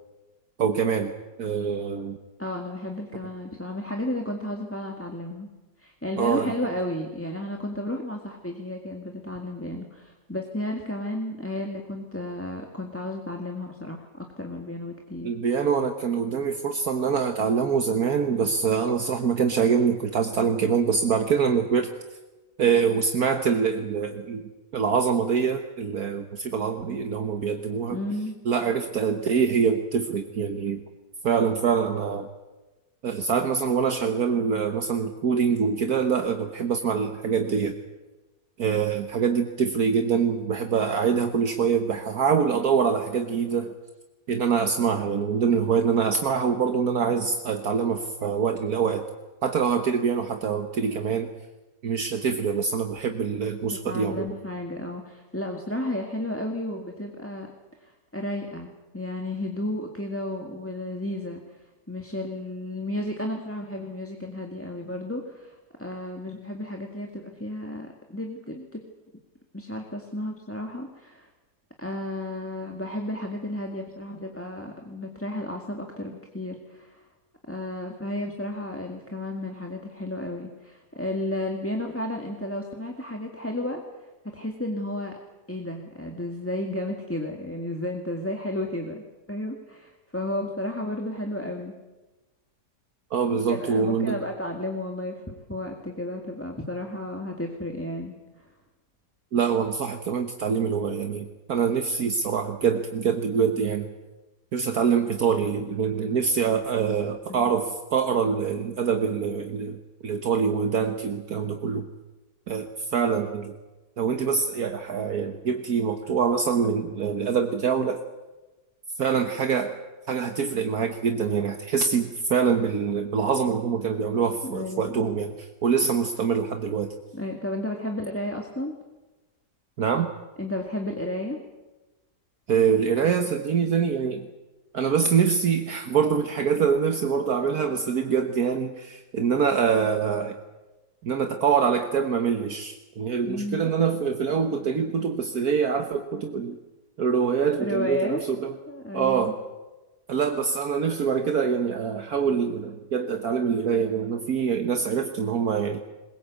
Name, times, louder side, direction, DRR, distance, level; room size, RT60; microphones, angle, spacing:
voice 1, 0.6-1.1 1.4-2.2 6.2-6.5 15.2-21.9 22.6-24.4 24.7-28.0 28.4-30.8 31.2-32.3 33.0-37.8 38.6-43.7 44.3-49.0 49.4-51.3 51.8-54.3 93.1-94.2 99.3-103.9 104.5-111.9 112.5-113.5 114.0-118.0 119.0-119.7 120.1-126.9 129.8-130.1 132.5-134.3 134.7-140.4 141.0-146.6 147.0-148.5 148.9-149.4 150.1-155.8, right 6 dB, 65° right, 6 dB, 1.6 m, -24 dB
voice 2, 2.4-5.5 5.8-15.3 27.9-28.4 42.5-42.6 53.7-57.5 57.8-61.6 61.9-68.8 69.5-71.3 71.8-77.0 77.5-83.8 84.3-85.1 85.5-91.7 93.3-98.5 107.3-107.4 124.4-125.1 127.1-128.8 130.4-131.4 143.2-143.7 147.6-148.2 148.7-149.3, left 1 dB, 10° left, 2 dB, 1.8 m, -33 dB
21.5 x 21.0 x 8.2 m, 1.1 s
omnidirectional pair, 1.8 m